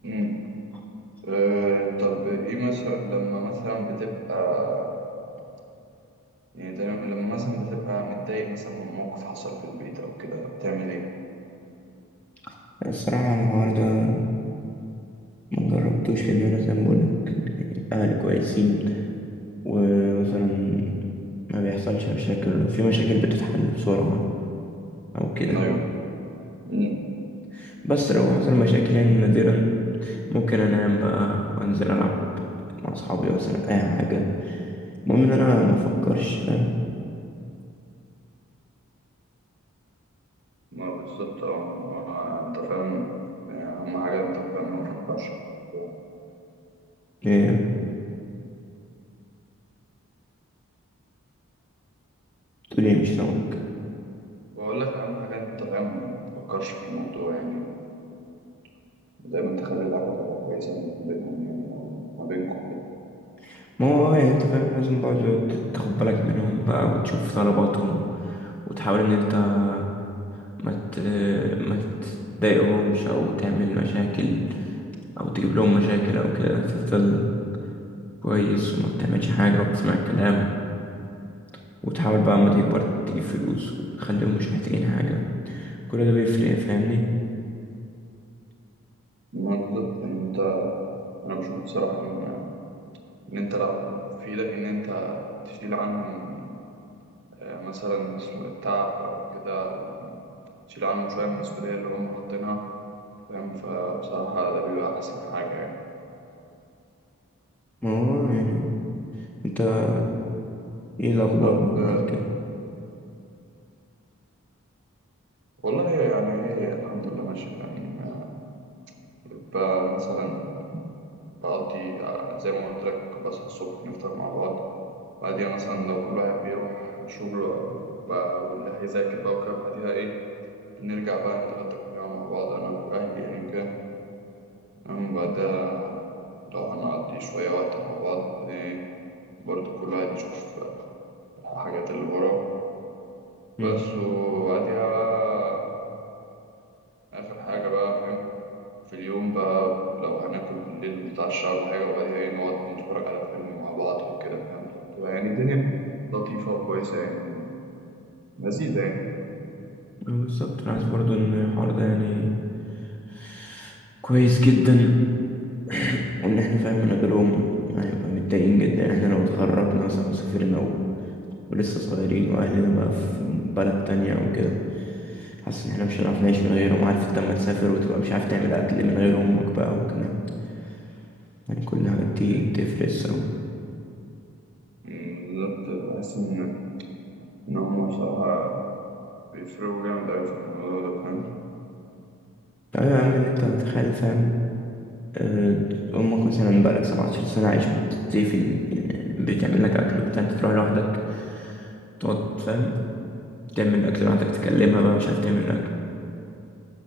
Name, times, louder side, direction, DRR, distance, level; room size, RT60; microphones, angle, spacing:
voice 1, 0.0-0.3 1.2-5.0 6.5-11.0 25.4-25.8 26.7-26.9 40.7-43.0 43.5-45.3 45.7-45.9 54.5-57.7 59.2-62.8 89.3-90.7 91.2-92.5 93.3-96.5 97.4-100.1 100.7-102.6 103.3-105.7 111.4-112.0 115.6-118.3 119.2-120.8 121.4-124.6 125.2-130.1 130.8-133.7 134.8-136.1 136.5-138.8 139.4-140.7 141.4-142.4 143.6-145.6 147.1-148.2 148.9-155.6 156.1-157.5 158.4-159.0 160.7-161.0 161.2-161.4 182.3-182.5 184.8-186.5 187.5-188.7 189.3-191.3, right 2 dB, 50° right, 2 dB, 0.6 m, -28 dB
voice 2, 12.8-14.3 15.5-19.0 19.6-20.9 21.5-24.2 25.1-25.6 27.5-32.1 32.8-34.6 35.1-36.7 47.2-47.6 52.7-53.4 63.4-68.0 68.3-69.9 70.6-74.7 75.2-77.3 78.2-80.5 81.8-87.1 107.8-108.8 109.4-110.2 111.0-112.2 143.6-143.8 160.1-162.4 163.2-163.8 164.0-164.9 165.7-170.7 171.5-180.2 181.5-183.3 192.7-194.4 195.1-195.7 195.9-197.8 198.1-201.7 202.0-202.8 203.6-205.7, left 1 dB, 5° left, -1 dB, 0.4 m, -22 dB
5.7 x 5.1 x 6.5 m, 2.7 s
head